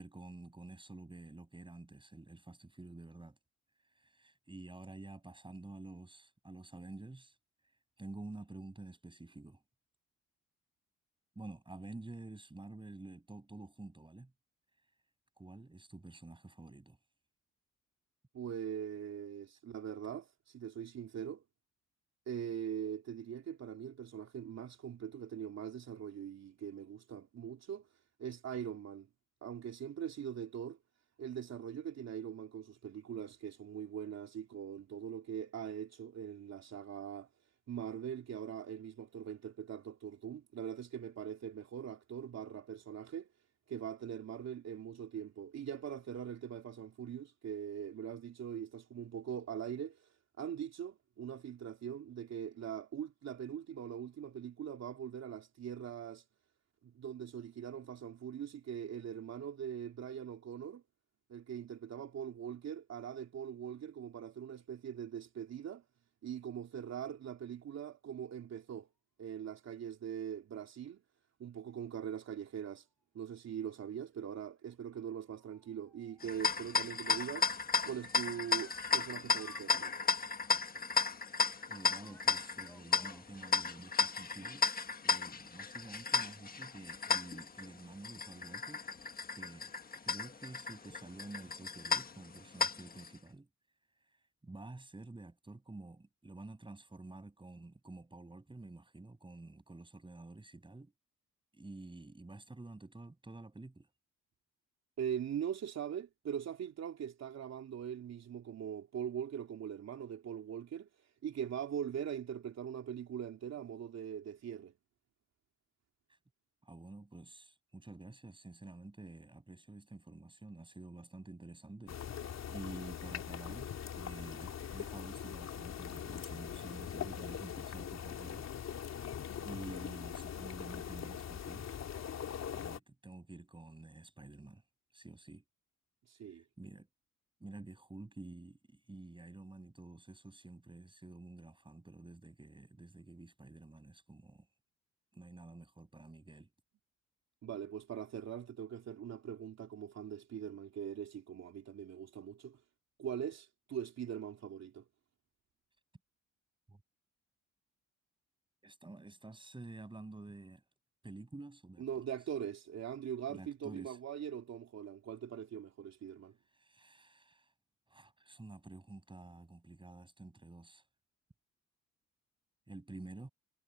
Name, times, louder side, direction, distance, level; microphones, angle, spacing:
voice 1, 0.0-3.4 4.0-7.4 8.0-9.6 11.4-14.3 15.4-17.0 81.6-88.9 89.3-93.5 94.4-100.9 101.5-103.9 116.1-116.2 116.6-131.7 132.5-134.6 134.9-135.4 136.3-136.9 137.4-144.5 145.1-146.5 156.7-156.8 158.6-160.6 161.0-161.9 163.3-164.0 166.5-167.5 167.9-170.8 172.7-173.3, right 2 dB, 15° right, 7.0 m, -50 dB
voice 2, 18.3-21.4 22.3-27.9 28.2-29.1 29.4-30.8 31.2-37.3 37.7-43.3 43.7-56.2 56.8-60.8 61.3-65.8 66.2-68.9 69.2-71.0 71.4-72.9 73.1-77.5 77.8-79.9 105.0-114.7 136.1-136.4 147.4-152.6 153.0-154.8 161.8-166.3, right 9 dB, 60° right, 3.0 m, -42 dB
Motor vehicle (road) / Siren, 74.5-79.6 80.0-80.1 80.9-81.2 81.6-83.3 84.0-84.1, left 1 dB, 5° left, 5.2 m, -60 dB
sound 1, 76.2-93.1, left 5 dB, 30° left, 1.5 m, -34 dB
sound 2, 121.9-132.8, left 9 dB, 60° left, 3.2 m, -42 dB
cardioid pair, 90°, 30 cm